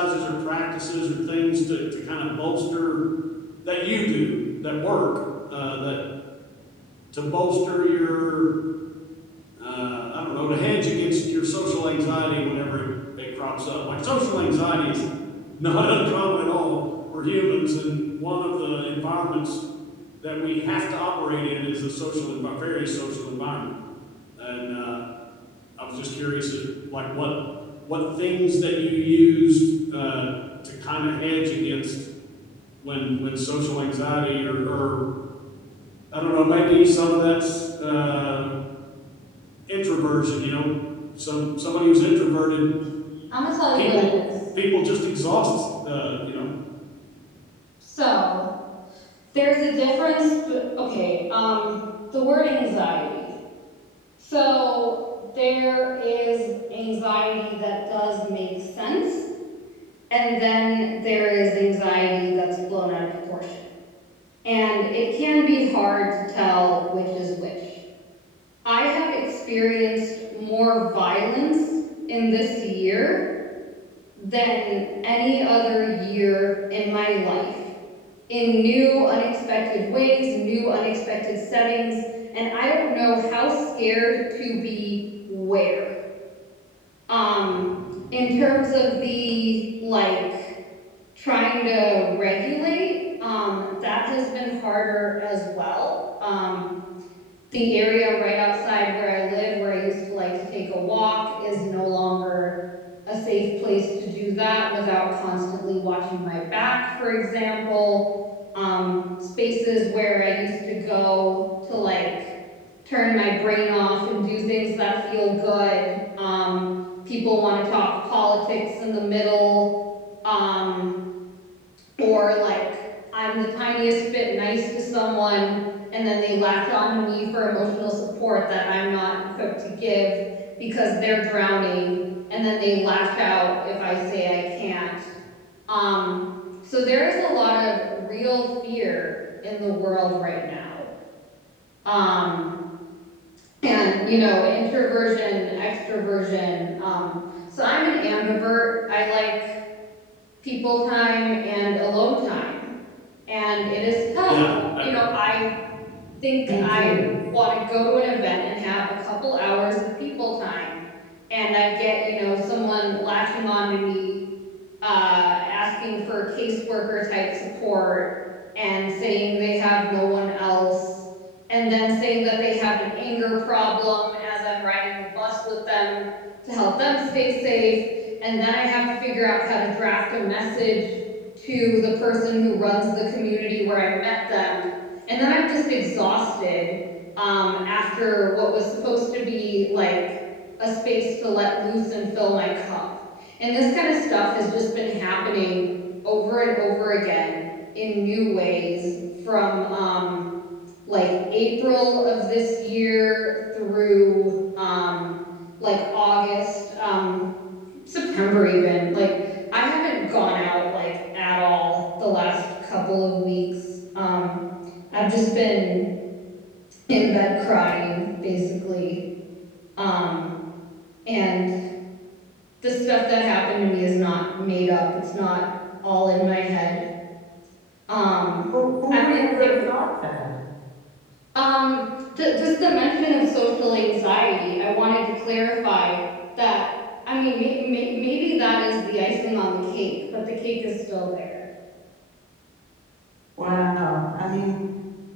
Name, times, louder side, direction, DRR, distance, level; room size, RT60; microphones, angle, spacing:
voice 1, 0.0-3.0 3.7-5.2 5.5-6.0 7.1-8.5 9.6-16.8 17.1-19.6 20.2-23.7 24.4-25.0 25.8-27.4 27.9-30.3 30.6-32.0 32.8-35.0 36.1-38.8 39.7-40.7 41.2-42.7 43.8-44.0 44.5-46.6 87.9-88.1 154.3-155.0 155.9-156.2, left 1 dB, 25° left, -2 dB, 0.6 m, -23 dB
voice 2, 43.3-44.2 47.9-48.5 49.3-51.8 52.1-53.3 54.2-55.0 55.3-58.5 58.8-59.2 60.1-63.6 64.4-67.8 68.6-71.6 72.1-73.2 74.2-77.6 78.3-82.0 82.3-84.9 85.3-85.9 87.1-87.6 88.1-90.5 91.2-96.7 97.5-102.5 103.1-108.0 108.5-109.0 109.4-111.4 111.7-112.3 112.9-116.6 117.1-119.6 120.2-120.9 122.0-122.8 123.1-125.6 125.9-130.2 130.6-132.0 132.3-134.9 135.7-136.2 136.6-139.1 139.4-140.8 141.8-142.5 143.6-147.2 147.5-149.6 150.4-152.7 153.3-155.5 156.2-160.8 161.3-164.1 164.8-168.0 168.5-170.8 171.5-176.0 176.4-177.8 178.2-181.0 181.4-184.7 185.1-186.8 187.2-190.2 190.6-192.9 193.2-195.7 196.0-197.4 197.7-198.9 199.2-200.2 200.9-205.1 205.6-207.2 207.9-213.4 213.9-214.4 214.9-215.9 216.9-219.0 219.8-220.3 221.1-221.7 222.6-225.5 225.8-226.9 227.9-228.5 228.9-229.5 231.3-231.9 232.2-236.0 236.4-236.7 237.1-241.4, equal, 65° left, -7 dB, 1.0 m, -22 dB
voice 3, 156.5-157.0 228.5-230.3 243.4-244.6, right 1 dB, 35° right, -4 dB, 0.8 m, -23 dB
3.2 x 2.7 x 3.6 m, 1.5 s
head